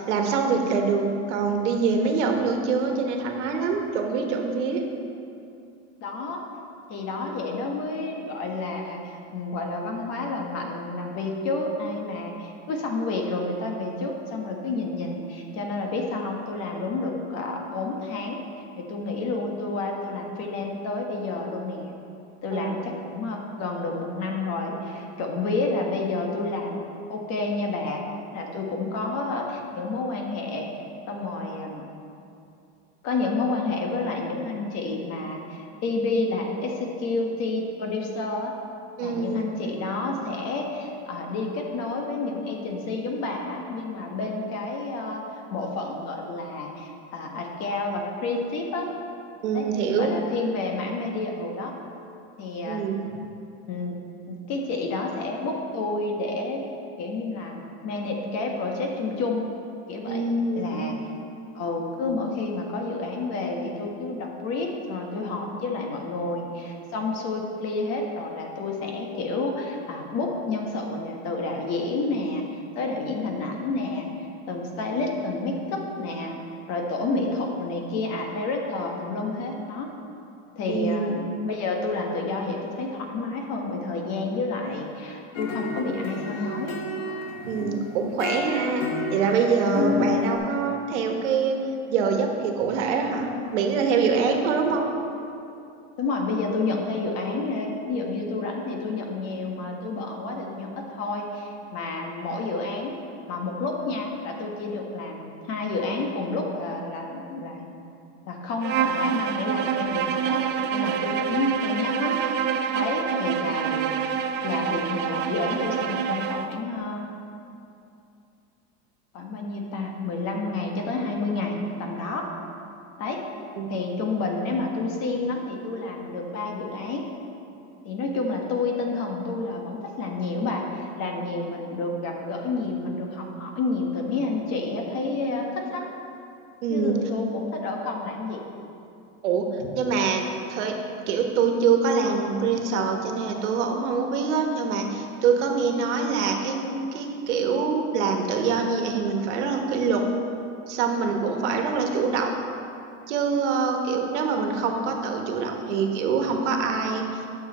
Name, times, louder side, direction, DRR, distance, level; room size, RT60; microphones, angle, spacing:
voice 1, 0.1-4.9 22.5-22.7 39.0-39.5 49.4-50.1 52.6-53.1 60.1-60.9 80.7-81.2 87.4-88.8 89.1-91.6 91.9-94.9 123.6-123.7 136.6-137.0 139.2-140.7 141.1-150.0 150.7-152.5 153.1-157.0, right 5 dB, 80° right, 3 dB, 1.4 m, -24 dB
voice 2, 6.0-6.4 6.9-18.4 18.8-21.9 22.4-26.8 27.1-28.1 28.3-31.9 33.0-38.5 39.0-48.9 49.5-49.6 50.0-51.7 52.4-52.9 53.7-53.9 54.3-56.6 57.0-59.5 59.9-60.3 60.5-61.0 61.5-76.4 76.7-79.9 80.5-86.8 89.7-90.0 96.0-102.9 103.3-107.7 108.2-112.2 112.7-114.0 114.4-117.1 119.1-122.3 123.0-123.2 123.7-127.0 127.8-135.9 136.7-138.4, left 3 dB, 45° left, 1 dB, 1.5 m, -30 dB
sound 1, 85.4-90.4, left 3 dB, 70° left, 1.4 m, -30 dB
Bowed string instrument, 108.6-116.5, right 8 dB, 30° right, 0.5 m, -26 dB
11.5 x 6.7 x 4.3 m, 2.6 s
supercardioid pair, 130°, 35 cm